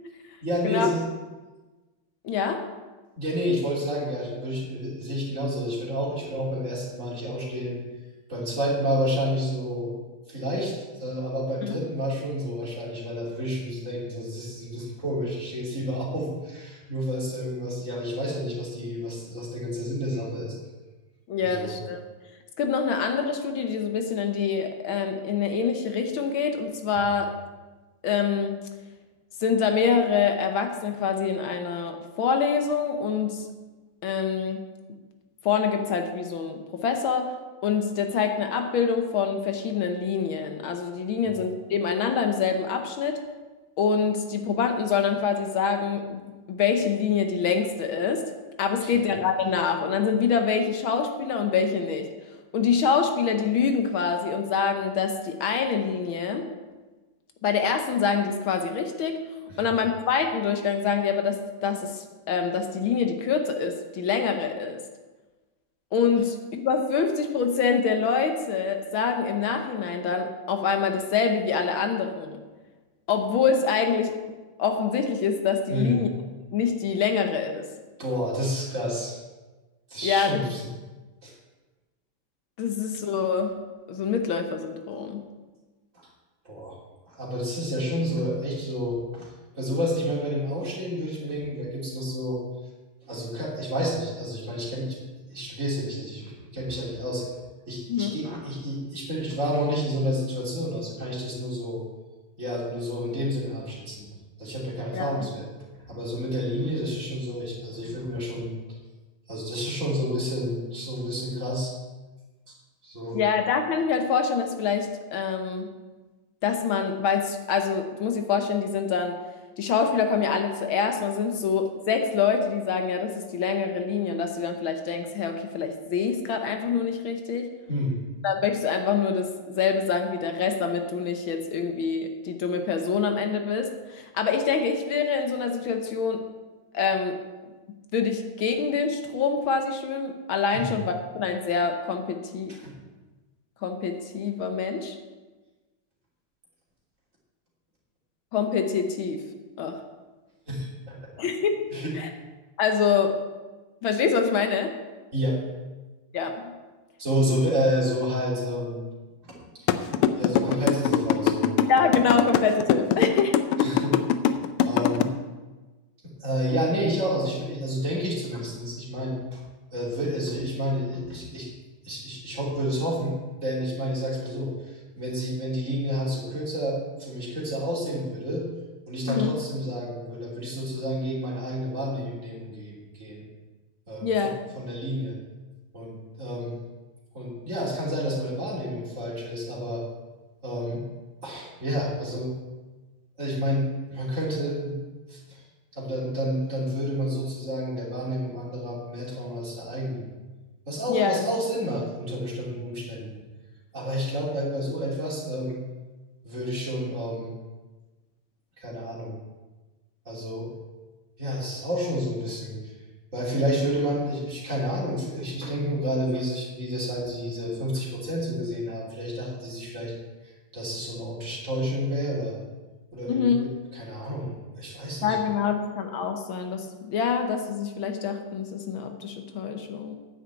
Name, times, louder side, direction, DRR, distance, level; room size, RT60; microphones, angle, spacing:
voice 1, 0.4-1.0 3.2-7.8 8.3-9.9 10.3-20.6 21.4-21.7 26.9-27.0 41.2-41.3 48.8-49.1 59.5-59.7 75.7-76.0 78.0-79.2 79.9-80.6 81.2-81.3 86.5-86.8 87.1-89.3 89.6-92.4 93.0-95.0 95.3-97.3 97.7-101.8 102.4-104.1 104.4-105.5 105.9-108.5 109.3-111.7 112.8-113.2 127.7-128.0 140.5-140.8 142.6-142.7 150.5-151.0 151.7-152.0 155.1-155.4 157.0-158.8 159.2-162.0 163.6-164.0 164.2-164.4 164.6-165.1 166.2-169.4 169.7-171.5 171.8-178.5 178.9-183.2 183.9-184.1 184.6-185.1 185.7-186.5 187.1-189.8 190.4-190.8 191.2-192.4 193.2-195.4 195.7-200.1 200.7-203.2 203.7-205.6 206.2-207.3 208.6-209.2 210.1-210.5 211.2-212.7 213.1-219.9 220.2-222.3 222.9-225.2, equal, 35° right, -5 dB, 3.5 m, -30 dB
voice 2, 2.2-2.6 11.6-11.8 21.3-22.0 22.6-27.4 28.0-28.6 29.4-33.5 34.0-34.6 35.4-37.3 37.6-43.2 43.8-46.2 46.5-48.2 48.6-52.1 52.5-56.4 57.4-59.2 59.6-64.8 65.9-72.4 73.1-74.1 74.6-76.1 76.5-77.7 80.0-80.4 82.6-83.5 83.9-85.2 97.9-98.1 104.9-105.1 113.1-115.7 116.4-119.2 119.6-127.5 128.2-136.2 136.7-137.2 137.9-142.5 143.6-145.0 148.3-149.2 149.6-149.8 151.2-151.6 152.0-152.1 152.6-153.2 153.8-154.7 156.1-156.5 161.7-163.4 179.1-179.3 184.0-184.4 200.9-201.2 223.1-223.5 225.0-230.0, left 6 dB, 70° left, 6 dB, 1.7 m, -25 dB
sound 1, 159.7-165.0, left 10 dB, 90° left, 1.6 m, -21 dB
9.3 x 6.5 x 8.2 m, 1.2 s
omnidirectional pair, 2.4 m